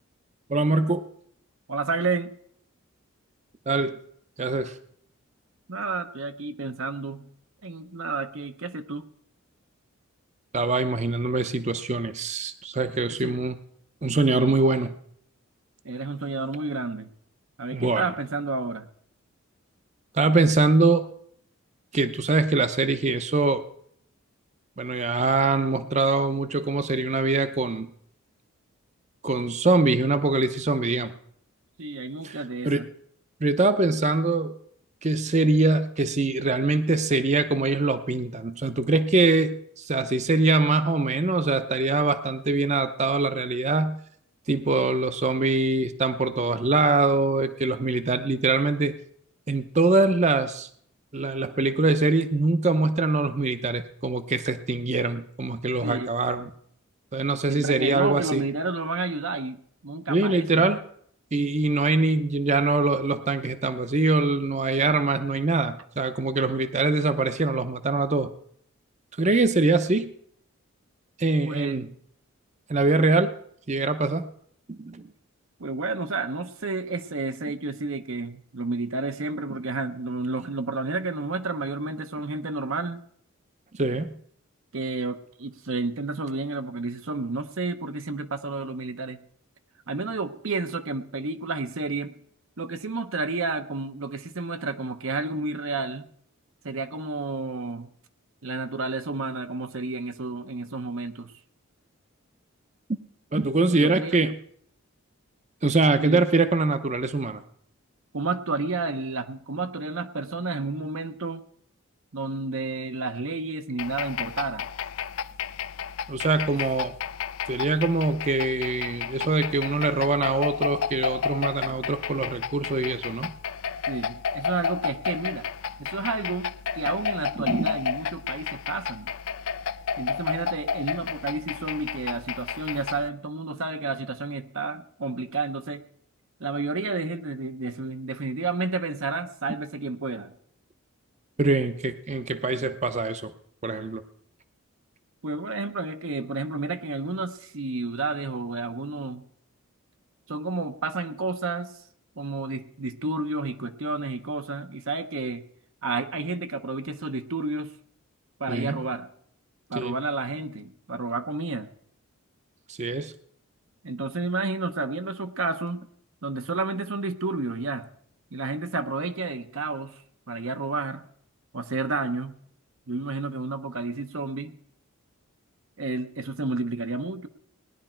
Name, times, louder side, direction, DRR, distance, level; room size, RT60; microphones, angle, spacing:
voice 1, 0.5-1.0 3.7-4.0 4.4-4.8 10.5-13.6 14.0-14.9 17.7-18.1 20.1-21.1 21.9-23.7 24.8-27.9 29.2-31.1 32.2-32.4 32.6-32.8 33.4-34.5 35.0-44.0 44.5-49.0 49.5-50.7 51.1-56.5 57.1-58.4 60.1-60.8 61.3-68.3 69.2-70.1 71.2-71.9 72.7-73.4 73.7-74.3 74.7-75.1 83.7-84.1 103.3-104.3 105.6-107.4 116.1-116.9 117.5-123.3 127.5-127.8 141.4-143.3 143.6-144.0 158.5-158.8 159.7-159.9 162.7-163.1, right 3 dB, 30° right, 11 dB, 0.6 m, -23 dB
voice 2, 1.7-2.3 5.7-7.3 7.6-9.1 13.2-13.4 14.3-14.6 15.8-17.1 17.6-18.9 31.8-32.9 55.8-56.1 57.5-60.6 71.4-71.8 75.6-83.0 84.7-89.2 89.9-92.2 92.6-96.1 96.6-97.9 98.4-101.3 103.8-104.2 106.0-106.2 108.1-111.4 112.1-114.7 123.9-125.5 125.8-129.1 130.0-135.8 136.4-140.3 145.2-149.2 150.3-151.8 152.2-155.4 155.8-157.7 158.4-159.1 159.7-161.7 163.8-165.9 166.2-167.9 168.3-171.0 171.5-172.4 172.9-174.5 175.8-177.3, right 3 dB, 65° right, 9 dB, 0.8 m, -31 dB
sound 1, 113.8-133.1, left 6 dB, 75° left, 0.4 m, -31 dB
18.5 x 11.0 x 4.4 m, 0.65 s
head